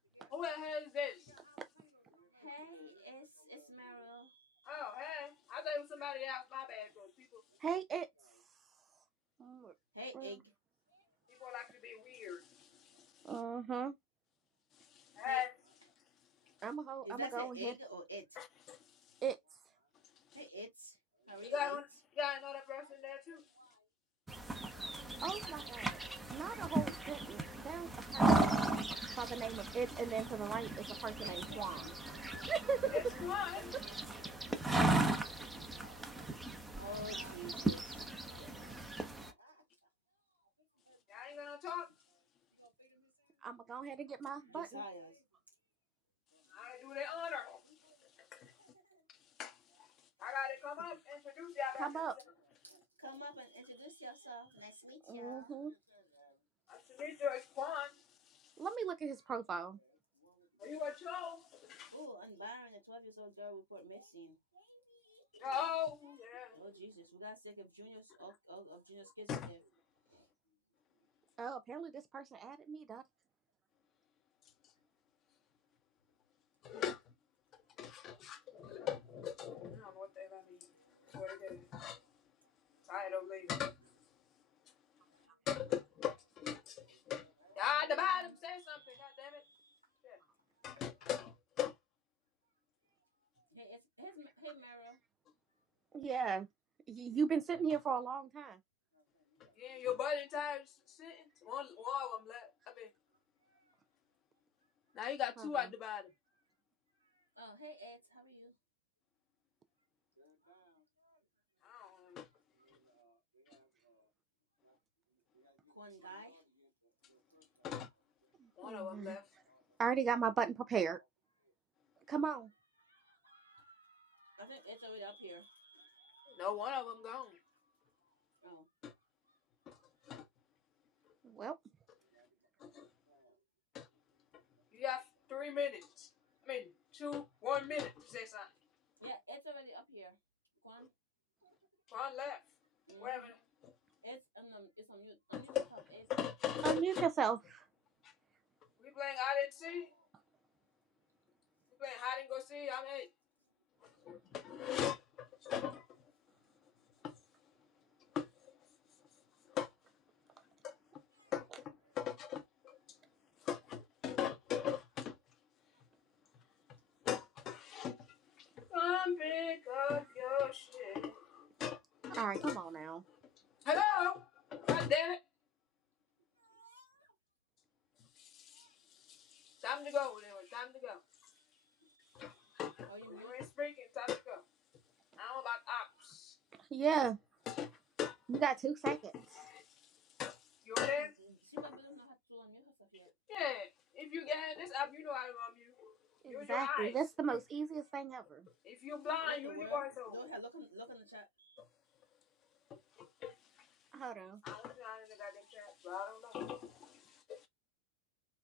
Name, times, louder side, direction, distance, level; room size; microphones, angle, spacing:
voice 1, 0.3-1.3 4.7-7.4 11.3-13.3 14.8-15.5 18.4-18.8 21.4-21.9 22.2-23.4 32.9-33.7 41.1-41.9 46.5-47.6 48.3-48.5 49.4-49.9 50.2-52.0 56.7-58.0 58.3-58.4 60.6-61.9 65.4-66.6 69.3-69.5 76.6-77.0 77.8-80.6 81.1-82.0 82.9-83.8 85.5-87.3 87.6-89.4 90.0-90.2 90.6-91.7 99.6-102.9 104.9-106.1 111.6-112.3 117.6-117.9 118.6-119.2 126.3-127.4 128.8-128.9 129.7-129.8 130.1-130.3 132.6-132.9 133.7-133.9 134.7-136.1 136.5-138.5 140.8-140.9 141.9-142.4 143.0-143.7 145.3-147.1 148.0-148.1 148.8-149.9 151.8-153.1 153.8-155.9 157.0-157.2 158.1-158.5 159.5-159.7 160.6-160.8 161.3-162.8 163.4-165.2 167.0-168.1 168.4-172.6 173.1-173.2 173.6-175.2 178.2-181.0 182.1-184.4 185.2-186.4 187.5-188.4 188.9-189.0 189.3-189.6 190.2-190.4 190.7-191.1 191.6-191.7 193.3-196.0 196.3-196.9 197.3-197.4 198.6-200.2 202.7-203.7 204.4-207.5, left 8 dB, 30° left, 0.9 m, -40 dB
voice 2, 1.3-4.8 5.0-5.2 9.9-10.5 10.9-11.0 11.3-11.6 15.2-15.4 17.0-18.4 20.3-21.8 22.8-23.8 24.7-25.2 25.6-25.7 26.0-26.1 31.2-32.5 32.8-33.5 33.8-35.0 35.4-36.4 36.7-38.8 39.2-39.6 40.9-41.4 42.6-43.1 44.0-44.2 44.5-45.2 46.3-46.7 47.9-48.0 48.6-49.0 52.6-56.4 60.2-60.8 61.9-65.6 66.5-69.6 70.1-70.3 80.7-81.1 85.2-85.3 87.4-88.3 88.7-89.8 93.5-95.0 98.9-99.8 103.5-103.6 107.4-108.5 110.2-111.2 112.6-114.1 114.6-114.7 115.3-116.7 117.1-117.7 119.5-119.6 122.9-126.5 128.4-128.7 132.1-132.3 132.6-133.3 139.0-140.2 140.6-140.9 141.4-141.5 142.9-143.3 144.0-145.5 145.9-146.0 161.2-161.3 176.4-177.1 178.5-178.7 182.0-182.6 182.9-183.3 190.8-191.1 191.5-193.1 199.2-201.6 205.4-205.5, equal, 85° right, 1.8 m, -51 dB
voice 3, 7.6-8.1 9.4-9.7 10.1-10.3 13.2-13.9 16.6-17.7 19.2-19.4 25.2-26.0 26.3-28.6 29.2-31.9 32.5-33.0 43.4-44.8 51.8-52.1 55.1-55.7 58.6-59.8 71.4-73.0 95.9-96.5 96.9-98.6 118.4-119.2 119.8-121.0 122.1-122.5 131.2-131.6 146.6-147.6 172.2-173.0 186.6-187.2 188.3-189.0 196.2-198.5 203.9-204.4, right 6 dB, 20° right, 0.4 m, -37 dB
sound 1, 24.3-39.3, right 2 dB, 5° right, 0.8 m, -37 dB
4.5 x 3.4 x 2.3 m
figure-of-eight pair, 90°, 0 cm